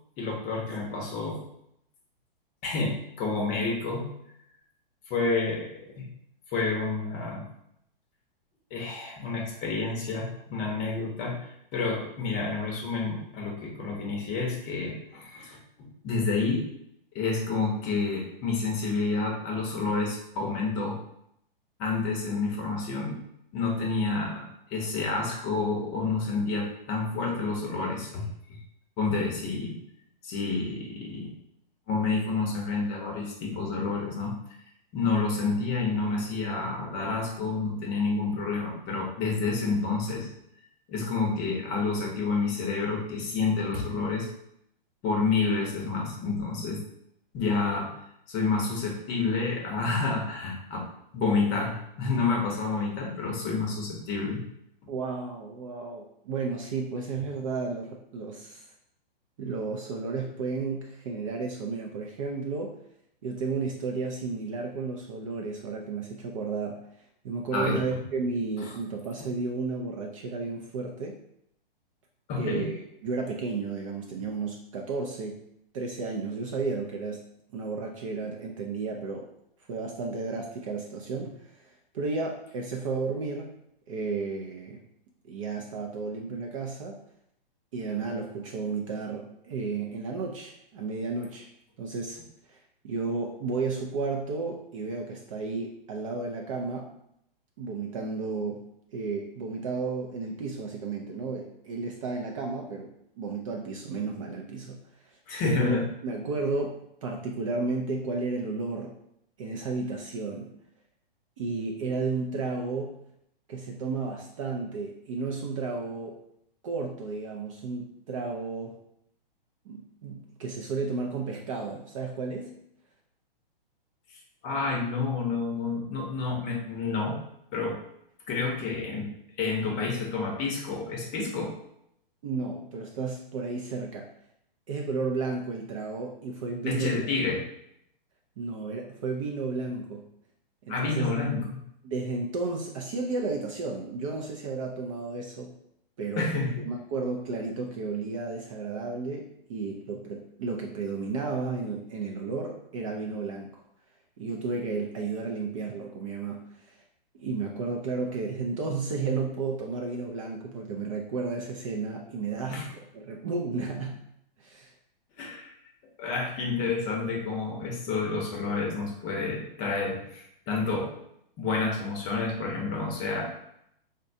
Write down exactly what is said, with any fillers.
y lo peor que me pasó como médico fue, fue una, eh, una experiencia, una anécdota, pero mira, en resumen, a lo que, con lo que inicié es que desde ahí es como que mi sensibilidad a los olores aumentó. Antes en mi formación no tenía ese asco o no sentía tan fuerte los olores. Ponte, si, si como médico nos enfrenta a varios tipos de olores, ¿no? No lo sentía y no me hacía dar asco, no tenía ningún problema. Pero desde ese entonces es como que algo se activó en mi cerebro que siente los olores por mil veces más. Entonces ya soy más susceptible a, a vomitar. No me ha pasado a vomitar, pero soy más susceptible. Wow, wow. Bueno, sí, pues es verdad, los, los olores pueden generar eso. Mira, por ejemplo, yo tengo una historia similar con los olores, ahora que me has hecho acordar. Yo me A acuerdo una ver, vez que mi, mi papá se dio una borrachera bien fuerte. ok, Eh, yo era pequeño, digamos, tenía unos catorce, trece años. Yo sabía lo que era una borrachera, entendía, pero fue bastante drástica la situación. Pero ya él se fue a dormir, eh, y ya estaba todo limpio en la casa y de la nada lo escuchó vomitar eh, en la noche, a medianoche. Entonces yo voy a su cuarto y veo que está ahí al lado de la cama vomitando, eh, vomitado en el piso básicamente, ¿no? Él estaba en la cama, pero vomitó al piso, menos mal al piso. Pero me acuerdo particularmente cuál era el olor en esa habitación y era de un trago que se toma bastante y no es un trago corto, digamos, un trago que se suele tomar con pescado. ¿Sabes cuál es? ay, no, no, no, no, no, me- no, pero creo que en, en tu país se toma pisco, ¿es pisco? No, pero estás por ahí cerca. Es de color blanco el trago y fue vino Leche de blanco. tigre, No, era- fue vino blanco. ah, vino Entonces, blanco. desde entonces, así olía la habitación. Yo no sé si habrá tomado eso, pero yo me acuerdo clarito que olía desagradable y lo, pre- lo que predominaba en, en el olor era vino blanco. Y yo tuve que ayudar a limpiarlo con mi mamá. Y me acuerdo claro que desde entonces ya no puedo tomar vino blanco porque me recuerda a esa escena y me da asco, me repugna. Ah, qué interesante cómo esto de los olores nos puede traer tanto buenas emociones, por ejemplo, o sea,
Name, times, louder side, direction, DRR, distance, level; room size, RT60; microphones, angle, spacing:
voice 1, 0.2-1.4 2.6-4.1 5.1-6.1 6.5-7.5 8.7-11.4 11.7-16.6 17.1-21.0 21.8-23.2 23.5-28.6 29.0-29.8 30.2-31.3 31.9-34.3 34.9-40.3 40.9-44.3 45.0-46.8 47.3-47.9 48.3-50.9 51.1-54.4 67.5-67.8 72.3-72.7 105.3-105.8 124.4-127.2 127.5-127.8 128.3-131.5 136.6-137.4 140.7-141.6 146.2-146.7 162.5-162.7 165.2-165.5 166.0-170.9 171.4-173.2, left 4 dB, 25° left, -1 dB, 0.7 m, -29 dB
voice 2, 54.9-58.6 59.4-62.7 63.2-66.8 67.2-71.1 72.4-75.4 75.7-77.2 77.5-79.3 79.7-83.5 83.9-84.8 85.3-87.0 87.7-91.5 91.8-92.2 92.5-92.6 92.8-96.9 97.6-104.8 105.0-105.2 105.4-109.0 109.4-110.5 111.4-113.0 113.5-116.2 116.6-118.8 119.7-122.5 132.2-134.1 134.7-137.1 138.4-140.0 140.6-141.1 141.8-145.6 146.0-146.3 146.6-153.6 154.2-156.8 157.2-162.6 162.9-164.0 164.4-164.7, right 4 dB, 35° right, 1 dB, 0.4 m, -33 dB
3.7 x 2.2 x 2.6 m, 0.75 s
hypercardioid pair, 140°, 29 cm